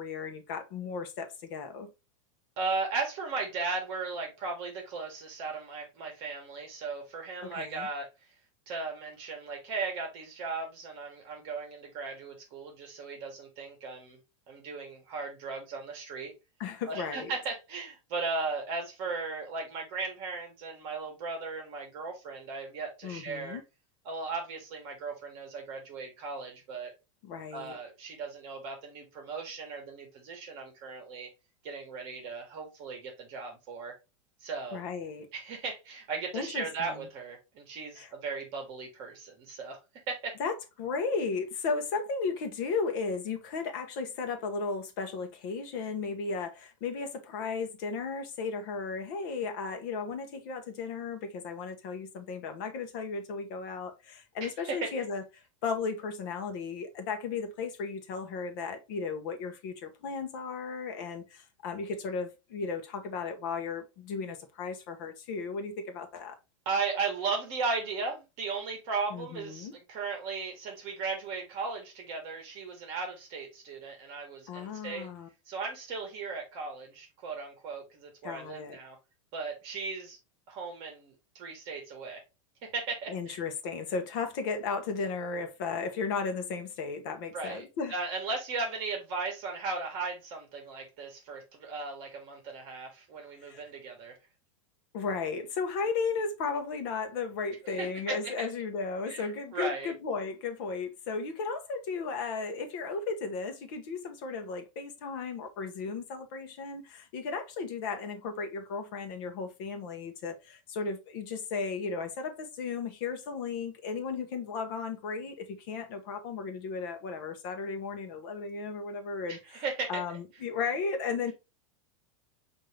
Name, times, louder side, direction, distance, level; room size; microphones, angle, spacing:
voice 1, 0.0-1.9 7.4-7.9 16.6-17.3 23.0-23.6 27.2-27.8 34.7-35.3 36.3-37.0 38.0-38.1 40.4-55.2 55.6-66.4 69.1-69.7 74.5-75.3 78.2-78.8 83.1-87.9 93.4-93.6 94.9-119.6 119.9-121.3, left 4 dB, 40° left, 0.9 m, -35 dB
voice 2, 2.6-8.1 8.7-14.2 14.5-16.3 16.9-23.6 24.0-26.9 27.5-31.3 31.6-33.9 34.4-34.8 35.3-39.8 40.1-40.3 54.4-54.9 66.6-75.1 75.5-79.0 79.3-80.2 80.5-82.2 82.7-83.4 87.3-87.6 87.9-94.1 97.6-98.5 99.1-99.3 99.5-99.9 119.3-120.0, right 4 dB, 35° right, 1.2 m, -36 dB
5.4 x 2.7 x 3.2 m
supercardioid pair, 175°, 16 cm